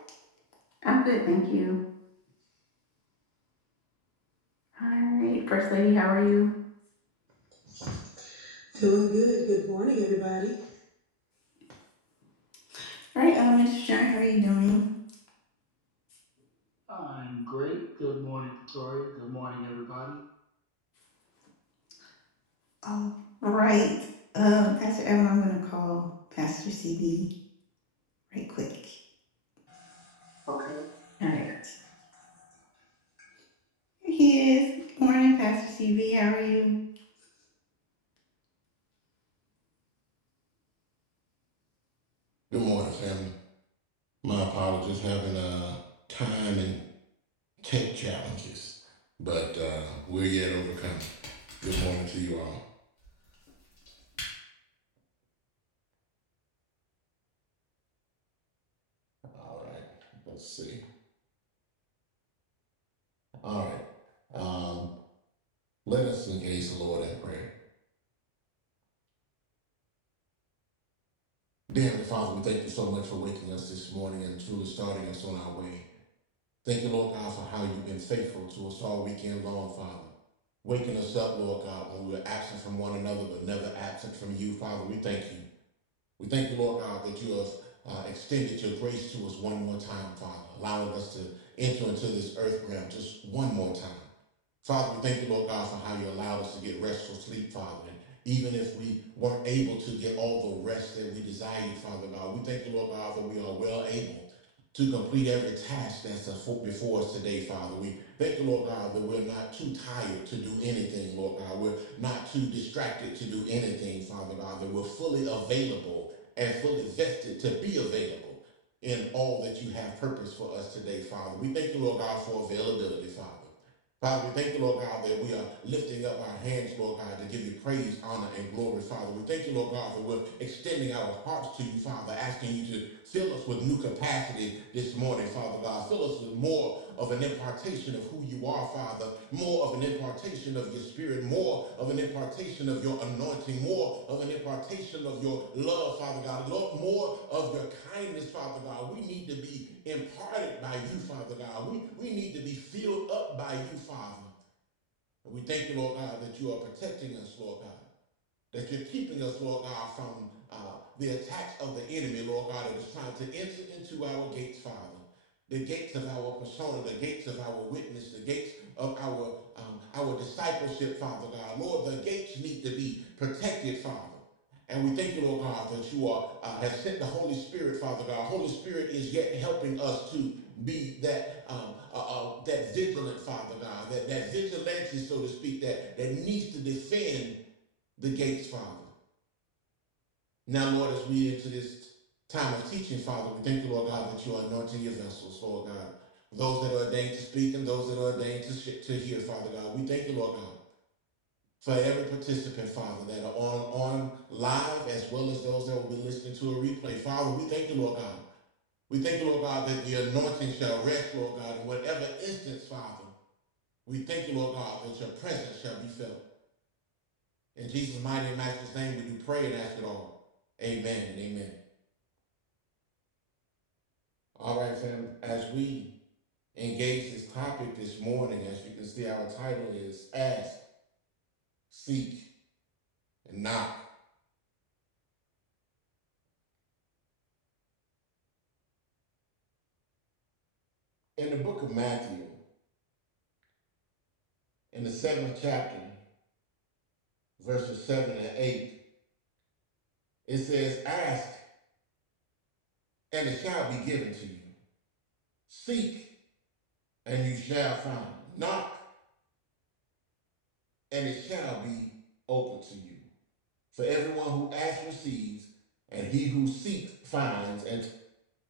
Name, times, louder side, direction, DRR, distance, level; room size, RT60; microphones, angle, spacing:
voice 1, 0.8-1.8 4.7-6.5 12.7-14.8 22.8-23.1 23.4-23.9 24.3-27.3 28.3-29.0 31.2-31.7 34.0-34.7 35.0-36.7, left 2 dB, 65° left, -2 dB, 0.8 m, -24 dB
voice 2, 7.7-10.7, equal, 65° right, -4 dB, 0.4 m, -27 dB
voice 3, 16.9-20.2, equal, 40° right, -6 dB, 0.8 m, -36 dB
voice 4, 29.7-32.4, equal, 25° left, -9 dB, 0.7 m, -43 dB
voice 5, 42.5-43.3 44.2-45.8 46.1-46.8 47.6-48.9 49.2-51.3 51.6-52.6 59.3-59.9 60.3-60.8 63.4-63.8 64.3-64.9 65.9-67.5 71.7-75.8 76.6-80.1 80.6-85.5 86.2-94.1 94.6-104.4 104.7-116.1 116.4-118.4 118.8-123.5 124.0-154.3 155.2-157.8 158.5-165.0 165.5-174.2 174.7-187.3 188.0-188.9 190.5-191.9 192.3-195.9 196.3-200.5 201.6-208.2 208.9-213.1 213.9-216.2 217.6-220.1 220.6-221.5 224.4-225.9 226.5-230.5 231.7-232.2 233.3-233.7 241.2-242.4 244.7-246.0 247.4-248.6 250.3-251.4 253.1-254.5 255.5-256.0 257.1-258.6 260.9-261.9 262.3-263.0 263.7-265.5 265.9-267.9, right 4 dB, 80° right, 0 dB, 0.9 m, -33 dB
sound 1, 49.4-52.3 53.0-54.4, equal, 85° left, 1.2 m, -41 dB
2.7 x 2.2 x 2.6 m, 0.78 s
omnidirectional pair, 1.2 m